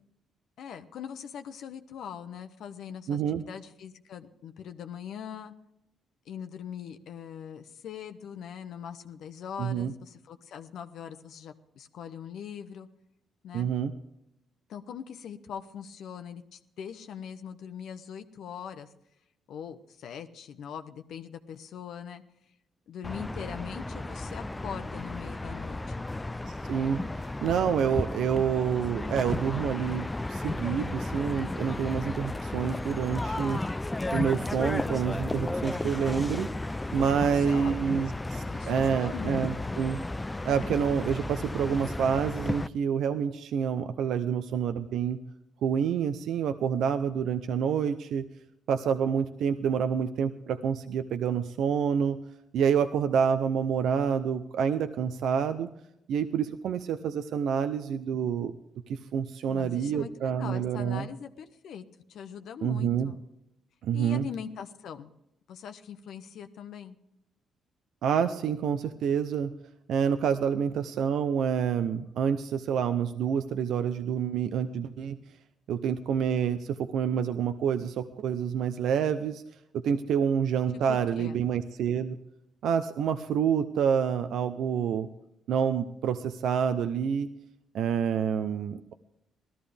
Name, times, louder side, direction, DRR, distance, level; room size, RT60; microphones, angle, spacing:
voice 1, 0.6-5.5 6.3-12.9 13.4-13.7 14.7-18.9 19.5-22.2 22.9-26.1 37.2-38.2 38.4-39.7 59.5-61.8 62.1-63.2 63.9-65.1 65.5-67.0 80.9-81.4, left 8 dB, 70° left, 8 dB, 0.9 m, -41 dB
voice 2, 3.1-3.4 9.6-9.9 13.5-13.9 26.5-33.6 34.1-36.5 36.9-40.0 40.4-45.2 45.6-48.3 48.7-52.2 52.5-55.7 56.1-58.5 58.9-61.1 62.6-63.1 63.8-64.3 68.0-69.5 69.9-75.2 75.7-79.4 79.7-82.2 82.6-85.1 85.5-87.3 87.7-88.9, right 7 dB, 75° right, 9 dB, 0.6 m, -28 dB
City Ambience Sidewalk Group passes by, 23.0-42.7, left 2 dB, 15° left, 0.4 m, -34 dB
18.5 x 14.0 x 3.4 m, 0.82 s
cardioid pair, 90°, 0 cm